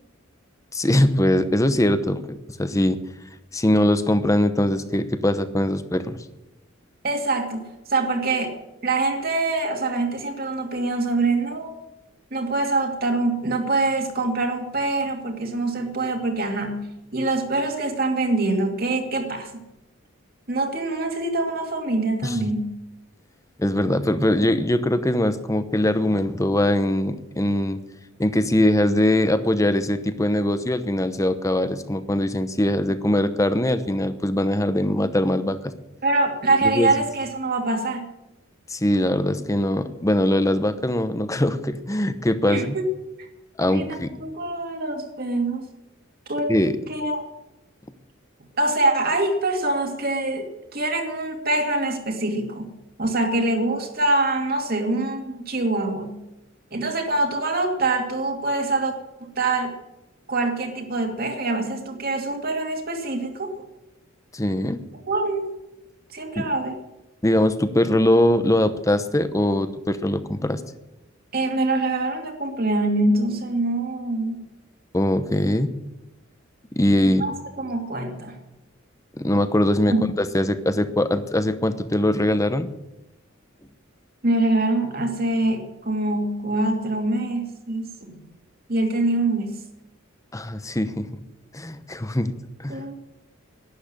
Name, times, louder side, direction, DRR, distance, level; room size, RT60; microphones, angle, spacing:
voice 1, 0.7-3.0 3.5-6.2 22.2-22.4 23.6-27.8 28.2-35.6 36.6-37.0 38.7-42.8 43.6-44.1 46.5-46.8 64.3-64.8 66.4-66.5 67.2-70.6 74.9-75.7 76.7-77.2 79.2-82.7 90.3-91.1 91.5-92.3 92.6-92.8, left 1 dB, 15° left, 11 dB, 0.9 m, -22 dB
voice 2, 7.0-8.5 8.8-11.7 12.3-16.9 17.1-19.6 20.5-22.7 36.0-38.1 42.5-42.8 43.2-43.3 43.7-45.6 46.3-46.5 46.9-47.3 48.6-52.7 53.0-56.2 56.7-58.9 59.2-59.8 60.3-63.5 65.1-65.5 66.1-66.7 71.3-74.4 77.1-78.4 79.9-80.0 84.2-88.2 88.7-89.6 92.7-92.9, right 2 dB, 45° right, 3 dB, 2.5 m, -24 dB
12.0 x 11.0 x 8.9 m, 0.95 s
head